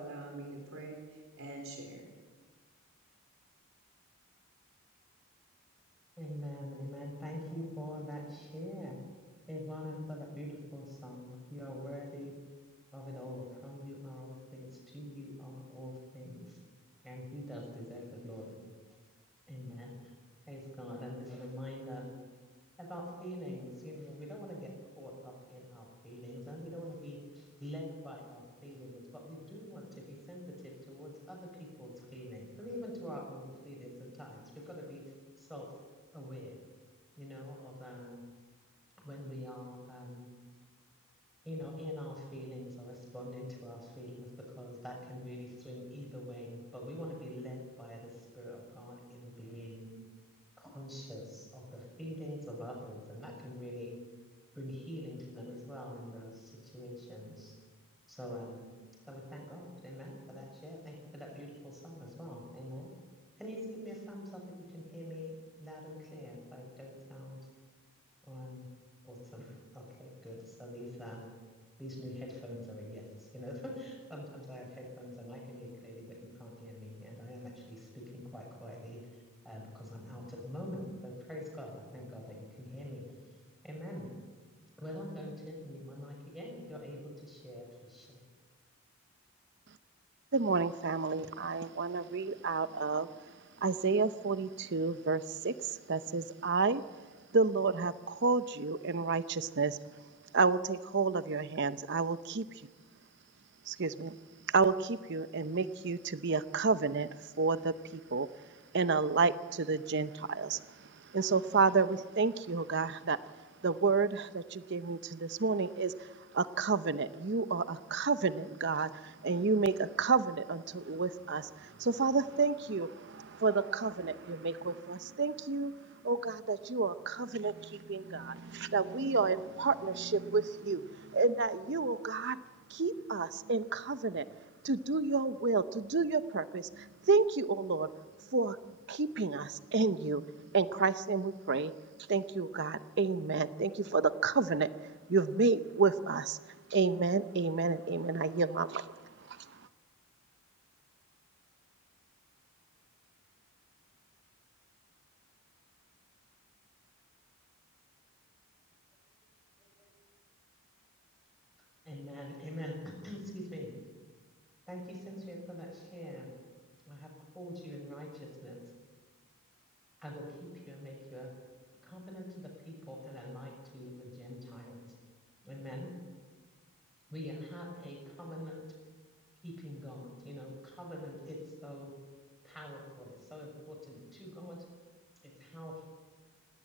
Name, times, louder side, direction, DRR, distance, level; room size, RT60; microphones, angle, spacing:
voice 1, 0.0-2.1, right 2 dB, 70° right, 2 dB, 4.1 m, -45 dB
voice 2, 6.2-9.0 9.5-12.4 12.9-16.6 17.0-18.6 19.5-20.1 20.5-22.1 22.8-35.0 35.4-35.7 36.1-36.6 37.2-38.2 39.0-40.3 41.4-50.0 50.6-53.9 54.5-57.5 58.1-58.7 59.1-62.9 63.4-67.4 68.2-68.7 69.0-71.2 71.8-79.2 79.4-83.1 83.6-84.1 84.8-88.2 159.8-159.9 161.8-163.7 164.7-166.3 166.9-168.6 170.0-171.3 171.8-174.8 175.4-175.9 177.1-178.7 179.4-181.9 182.4-184.6 185.2-185.8, left 1 dB, ahead, -1 dB, 6.5 m, -45 dB
voice 3, 90.3-93.1 93.6-96.8 97.3-99.8 100.3-102.5 103.7-104.2 104.5-107.1 107.4-108.3 108.7-113.2 113.6-125.8 126.0-132.4 132.7-134.3 134.6-137.9 138.3-138.6 138.9-140.2 140.5-141.7 142.1-144.7 145.1-146.4 146.7-148.9 149.2-149.6, right 4 dB, 50° right, 14 dB, 0.7 m, -30 dB
18.0 x 18.0 x 8.3 m, 1.4 s
head